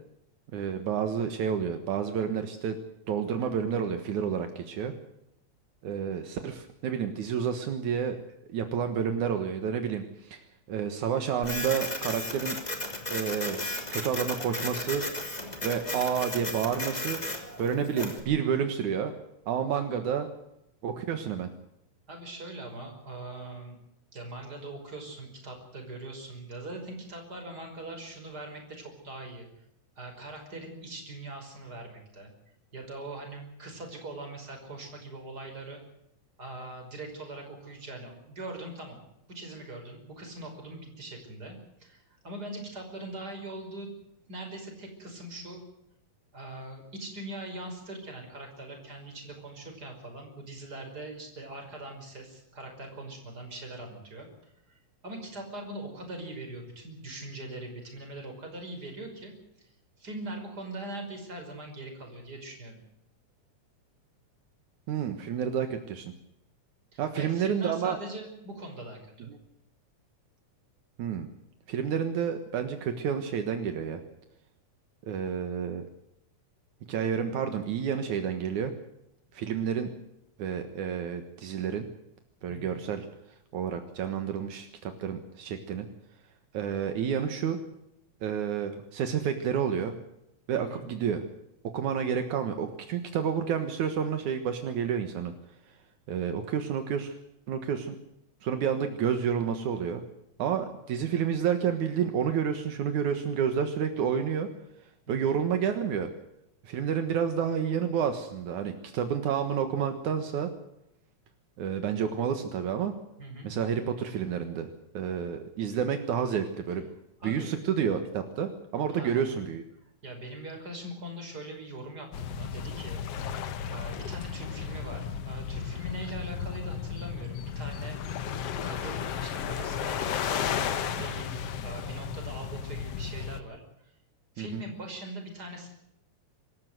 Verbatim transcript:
Ee, bazı şey oluyor. Bazı bölümler işte doldurma bölümler oluyor. Filler olarak geçiyor. Ee, sırf ne bileyim dizi uzasın diye yapılan bölümler oluyor. Ya da ne bileyim e, savaş anında karakterin e, kötü adama koşması ve aa diye bağırması böyle ne bileyim bir bölüm sürüyor. Ama mangada okuyorsun hemen. Abi şöyle ama am, ya mangada okuyorsun, kitapta görüyorsun. Ya zaten kitaplar ve mangalar şunu vermekte çok daha iyi. Ee, karakterin iç dünyasını vermekte. Ya da o hani kısacık olan mesela koşma gibi olayları aa, direkt olarak okuyucu yani gördüm tamam. Bu çizimi gördüm. Bu kısmını okudum bitti şeklinde. Ama bence kitapların daha iyi olduğu neredeyse tek kısım şu. Eee, iç dünyayı yansıtırken hani karakterler kendi içinde konuşurken falan bu dizilerde işte arkadan bir ses karakter konuşmadan bir şeyler anlatıyor. Ama kitaplar bunu o kadar iyi veriyor. Bütün düşünceleri, betimlemeleri o kadar iyi veriyor ki filmler bu konuda neredeyse her zaman geri kalıyor diye düşünüyorum. Hmm, filmleri daha kötü diyorsun. Ha Evet filmlerin de filmler ama sadece bu konuda daha kötü. hmm, filmlerin de bence kötü yanı şeyden geliyor ya. Ee, hikayelerin pardon iyi yanı şeyden geliyor. Filmlerin ve e, dizilerin böyle görsel olarak canlandırılmış kitapların şeklinin ee, iyi yanı şu ee, ses efektleri oluyor ve akıp gidiyor. Okumana gerek kalmıyor. O, çünkü kitap okurken bir süre sonra şey başına geliyor insanın. Ee, okuyorsun okuyorsun okuyorsun. Sonra bir anda göz yorulması oluyor. Ama dizi film izlerken bildiğin onu görüyorsun şunu görüyorsun gözler sürekli oynuyor. Böyle yorulma gelmiyor. Filmlerin biraz daha iyi yanı bu aslında. Hani kitabın tamamını okumaktansa e, bence okumalısın tabii ama Hı hı. mesela Harry Potter filmlerinde e, izlemek daha zevkli. Böyle büyü Abi sıktı diyor kitapta ama orada aynen. görüyorsun büyüyü. Ya benim bir arkadaşım bu konuda şöyle bir yorum yaptı bana. Dedi ki "Aa, bir tane Türk filmi var. Aa, Türk filmi neyle alakalıydı hatırlamıyorum. Bir tane aa, böyle işte kızı ne bileyim aa, bir noktada aldatıyor gibi bir şeyler var. Hı hı. Filmin başında bir tane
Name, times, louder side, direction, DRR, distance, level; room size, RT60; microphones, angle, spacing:
voice 1, 0.5-2.8 3.1-4.9 5.8-8.2 8.5-10.4 10.7-12.6 13.1-15.0 15.6-17.2 17.6-19.1 19.5-20.3 20.8-21.5 64.9-66.1 67.0-68.0 69.3-69.4 71.0-71.3 71.7-74.0 75.1-75.8 76.9-78.7 79.3-79.9 80.4-81.9 82.4-83.1 83.5-85.9 86.5-87.6 88.2-89.9 90.5-91.2 91.7-95.3 96.1-97.1 97.5-98.0 98.4-100.0 100.4-104.5 105.1-106.1 106.6-110.5 111.6-112.9 113.4-116.9 117.2-119.6 134.4-134.6, right 7 dB, 75° right, 7 dB, 2.9 m, -30 dB
Printer, 11.4-18.2, left 2 dB, 15° left, 2.9 m, -35 dB
voice 2, 19.7-20.1 22.1-23.8 24.1-29.5 30.0-32.3 32.7-35.8 36.4-39.0 39.3-42.0 42.2-43.9 44.3-45.6 46.3-54.3 54.7-59.7 60.0-62.8 66.9-69.3 82.5-82.8 90.5-90.8 105.1-105.4 113.2-113.5 117.2-117.7 118.9-119.3 119.8-123.3 123.7-128.0 128.6-133.6 134.3-135.7, right 1 dB, 30° right, 3 dB, 6.0 m, -41 dB
sound 1, 122.1-133.4, left 8 dB, 60° left, 1.9 m, -34 dB
25.0 x 14.5 x 8.0 m, 0.79 s
omnidirectional pair, 3.4 m